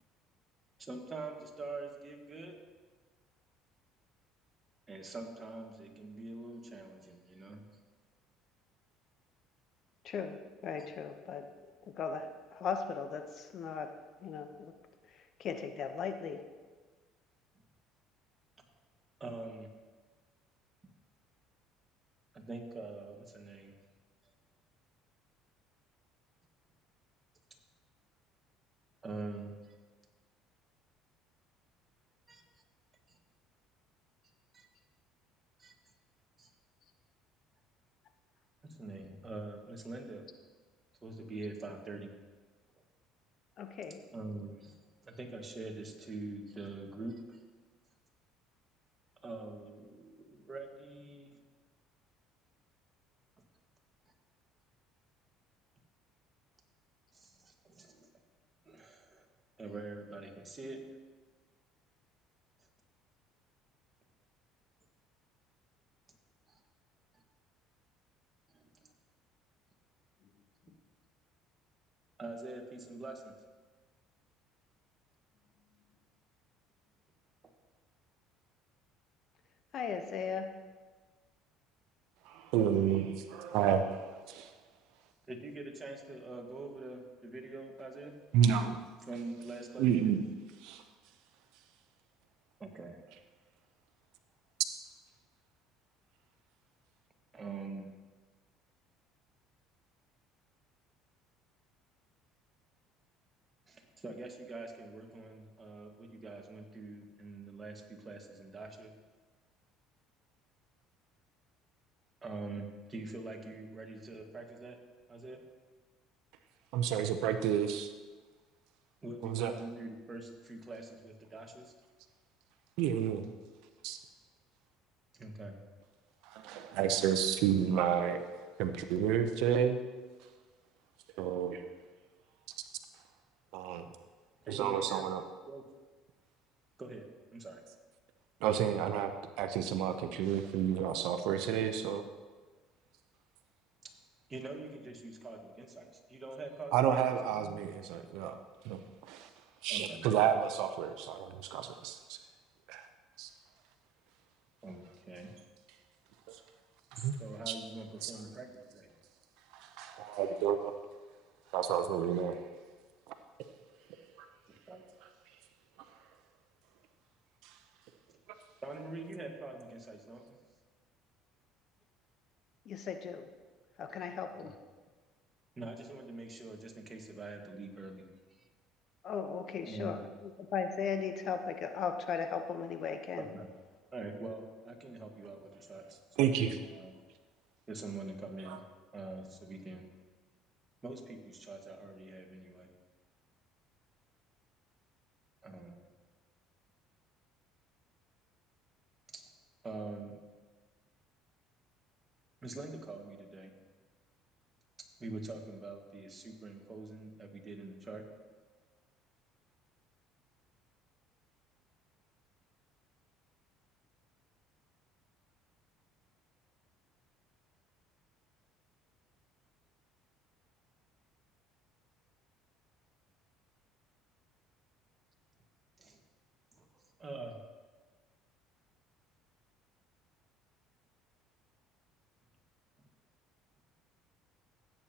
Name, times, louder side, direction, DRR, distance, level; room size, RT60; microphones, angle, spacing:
voice 1, 0.8-2.6 4.9-7.6 10.8-10.9 19.2-19.7 22.3-23.7 29.0-29.6 32.3-32.4 34.5-34.7 35.6-35.7 36.4-36.5 38.6-40.3 41.0-42.1 44.1-44.7 45.0-47.4 49.2-51.4 57.1-58.1 58.6-59.3 59.6-60.9 68.5-68.9 72.2-73.3 85.3-88.2 89.1-89.9 92.6-93.0 97.3-97.9 103.7-108.9 112.2-114.8 115.1-115.4 119.0-121.7 125.1-125.6 134.5-135.1 135.5-135.6 136.8-137.6 143.8-143.9 144.3-147.5 149.7-150.1 154.6-155.4 157.2-158.9 164.7-164.8 168.6-170.4 174.4-174.5 175.6-178.1 179.6-180.0 183.2-183.5 183.9-186.9 187.7-188.6 188.9-189.9 190.8-192.7 195.4-195.8 199.1-199.3 199.6-200.2 202.4-203.5 204.8-208.1 225.8-226.0 226.6-227.4, right 2 dB, 25° right, 2 dB, 1.7 m, -45 dB
voice 2, 10.0-11.4 11.9-14.7 15.1-16.4 43.6-44.0 79.7-80.6 172.6-173.3 173.8-174.5 179.0-183.4, left 6 dB, 50° left, 8 dB, 0.9 m, -38 dB
voice 3, 82.3-84.5 88.3-88.8 89.8-90.2 90.6-90.8 94.6-94.7 116.7-117.9 119.2-119.5 122.8-123.3 123.8-124.0 126.2-128.2 128.6-129.8 131.2-131.6 133.5-133.9 134.5-135.2 138.4-142.0 146.7-148.4 148.6-149.3 149.6-152.2 152.7-152.9 153.2-153.3 156.3-156.4 156.9-157.2 157.5-157.6 158.0-158.1 159.5-160.8 161.5-162.4 163.1-163.2 164.2-164.3 167.4-167.5 186.2-186.8, right 9 dB, 75° right, 9 dB, 0.7 m, -31 dB
16.0 x 8.8 x 2.9 m, 1.3 s
supercardioid pair, 100°, 0 cm